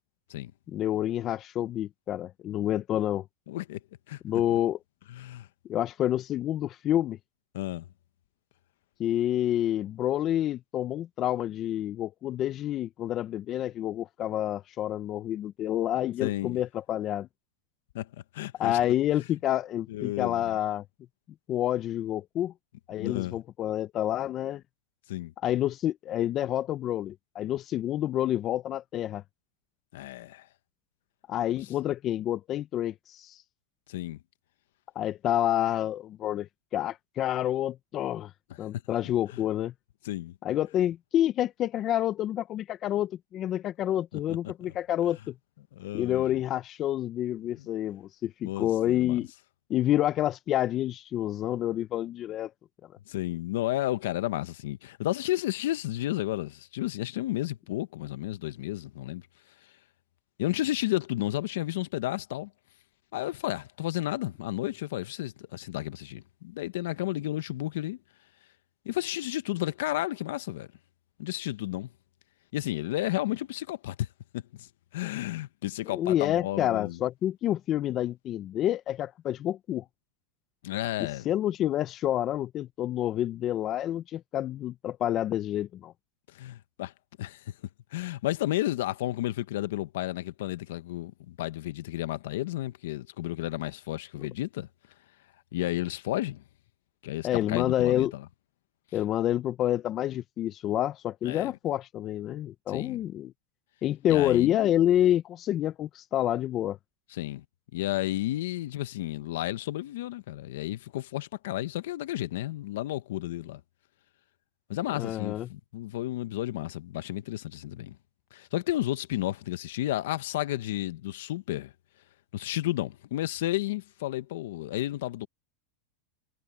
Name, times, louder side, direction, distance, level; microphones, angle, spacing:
voice 1, 0.7-3.2 4.2-4.8 5.7-7.2 9.0-17.3 18.6-20.8 21.5-22.5 22.9-24.6 25.4-29.2 31.3-33.4 35.0-38.3 38.6-39.7 40.4-45.3 45.9-49.3 49.7-52.5 75.9-79.8 81.3-85.9 97.2-98.1 98.9-103.3 103.8-106.8 114.9-115.5, left 12 dB, 30° left, 0.5 m, -28 dB
voice 2, 3.5-3.8 4.1-4.2 5.1-5.5 7.5-7.9 16.2-16.6 17.9-18.1 18.3-18.8 19.9-20.6 23.0-23.4 25.1-25.3 29.9-30.5 31.6-31.7 33.9-34.2 39.3-39.4 40.0-40.4 44.3-44.5 45.7-46.4 47.6-47.7 48.4-49.2 53.1-59.2 60.4-62.5 63.1-68.0 68.8-70.7 71.2-71.9 72.5-74.1 74.3-77.0 80.6-81.3 86.3-86.9 87.2-87.5 87.9-94.7 95.5-96.4 97.0-98.3 101.2-101.5 102.7-103.0 104.1-104.7 107.1-107.4 107.7-113.6 114.7-118.0 118.3-121.7 122.3-125.3, left 15 dB, 70° left, 1.1 m, -32 dB
supercardioid pair, 145°, 0 cm